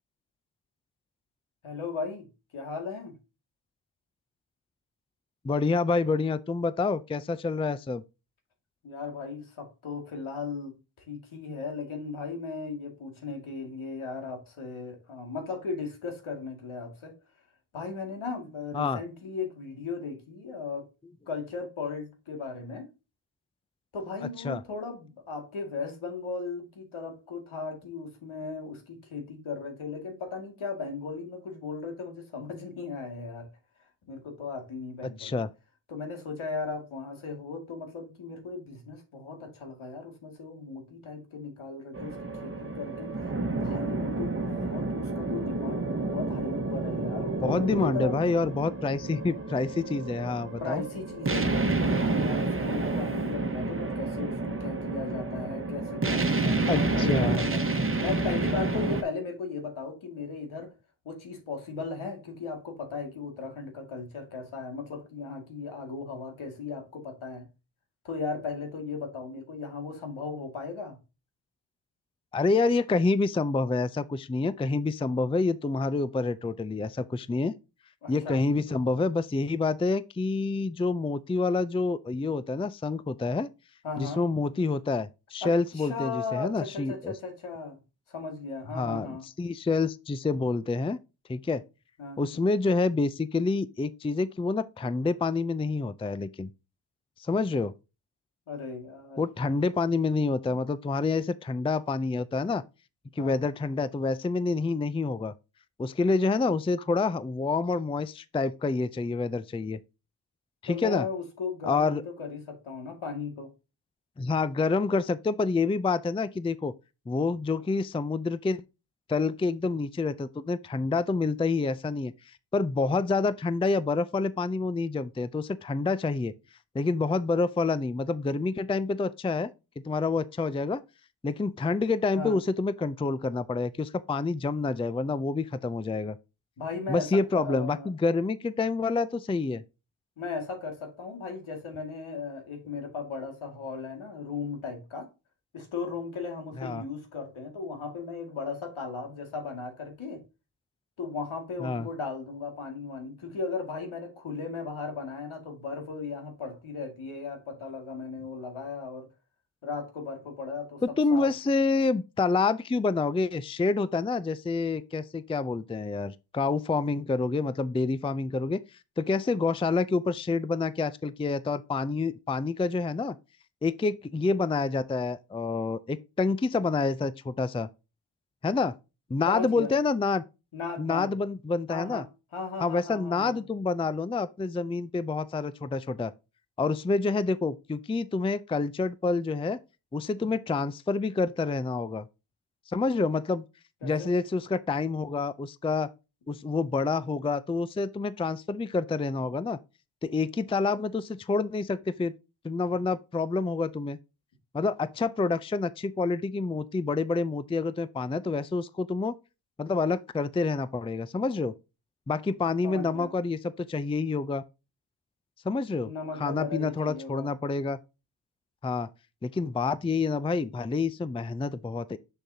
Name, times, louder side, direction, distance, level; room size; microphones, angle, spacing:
voice 1, 1.6-2.3 2.5-3.2 8.8-10.8 11.1-17.2 17.7-20.9 21.3-22.9 23.9-33.5 34.1-35.4 35.9-43.1 43.5-48.2 50.6-51.5 51.8-57.6 58.0-60.7 61.1-67.5 68.0-71.0 78.0-78.4 83.8-84.2 85.4-87.8 88.1-89.3 92.0-92.2 98.5-99.2 103.2-103.4 110.7-113.5 132.2-132.4 136.6-137.9 140.2-145.1 145.5-150.2 151.0-159.1 159.6-160.8 161.1-161.3 179.3-179.7 180.5-181.1 181.7-182.0 182.3-183.4 193.8-194.1 212.6-213.1 215.9-217.3, left 4 dB, 80° left, 2.3 m, -36 dB
voice 2, 5.4-8.0 18.7-19.0 24.4-24.6 35.0-35.5 47.4-50.8 56.7-57.5 72.3-77.5 78.1-83.5 84.0-87.1 88.7-91.0 91.3-91.6 92.2-96.5 97.2-97.7 99.2-102.6 103.2-105.3 105.8-109.8 110.6-111.1 111.6-112.0 114.2-116.7 117.1-118.6 119.1-126.3 126.7-129.5 129.8-130.8 131.2-136.2 136.9-139.6 146.6-146.8 151.6-151.9 160.8-168.6 169.0-173.2 173.6-177.7 178.4-178.8 179.1-180.2 180.8-182.0 182.6-186.1 186.6-189.6 189.9-192.1 192.7-193.4 193.8-195.9 196.3-199.6 200.0-202.1 202.4-204.0 204.5-209.2 209.6-211.5 212.1-214.4 215.4-215.9 216.2-217.8 218.6-218.9 219.2-222.0, left 4 dB, 10° left, 0.4 m, -28 dB
sound 1, 41.9-59.0, right 3 dB, 25° right, 1.2 m, -29 dB
6.5 x 6.4 x 2.8 m
cardioid pair, 60°, 48 cm